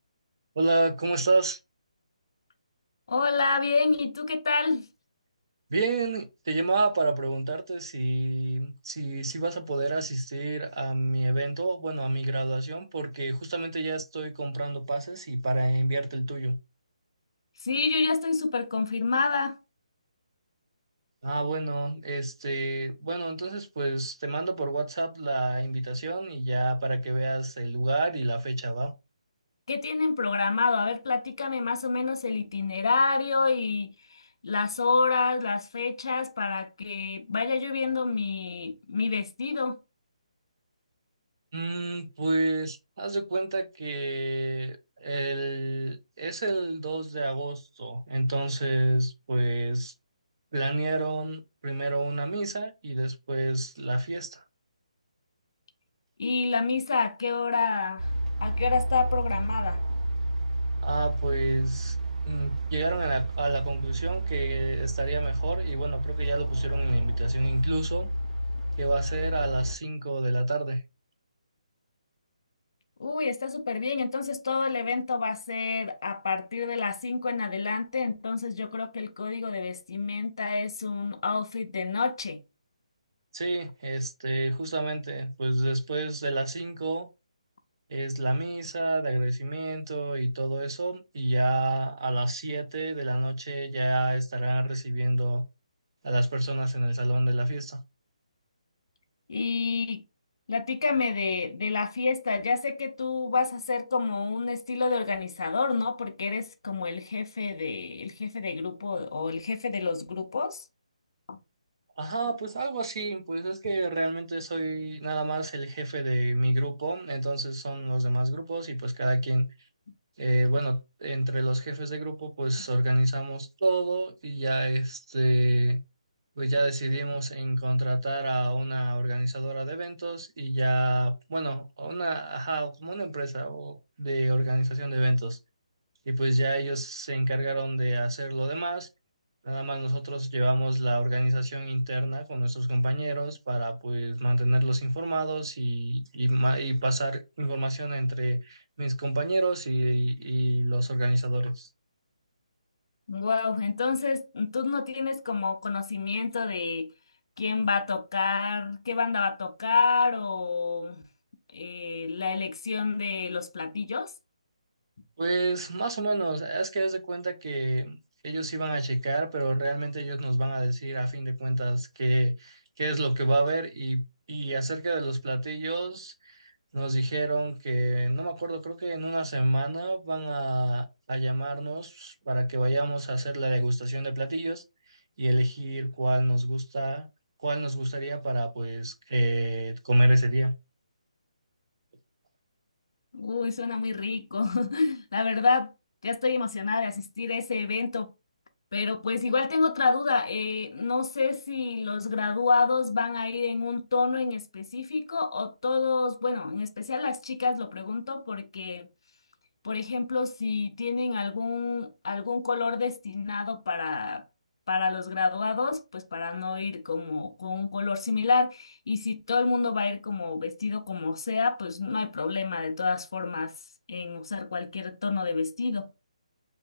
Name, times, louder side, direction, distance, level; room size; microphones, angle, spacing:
voice 1, 0.6-1.6 5.7-16.6 21.2-28.9 41.5-49.9 50.5-54.4 60.8-61.9 62.2-68.1 68.8-70.8 83.3-87.1 87.9-95.4 96.0-97.8 112.0-119.5 120.2-125.8 126.4-135.4 136.1-138.9 139.4-151.7 165.2-168.0 168.2-184.6 185.2-187.1 187.4-190.6, right 1 dB, 35° right, 0.5 m, -28 dB
voice 2, 3.1-4.9 17.6-19.6 29.7-39.8 56.2-58.0 58.4-59.8 73.0-82.4 99.3-100.0 100.5-110.6 111.3-111.4 153.1-156.9 157.4-161.0 161.5-164.1 193.1-195.7 196.0-198.1 198.7-208.9 209.6-214.2 214.7-223.5 223.9-225.9, left 4 dB, 35° left, 0.4 m, -28 dB
sound 1, 58.0-69.8, right 1 dB, 65° right, 0.7 m, -30 dB
6.3 x 2.7 x 2.2 m
hypercardioid pair, 180°, 4 cm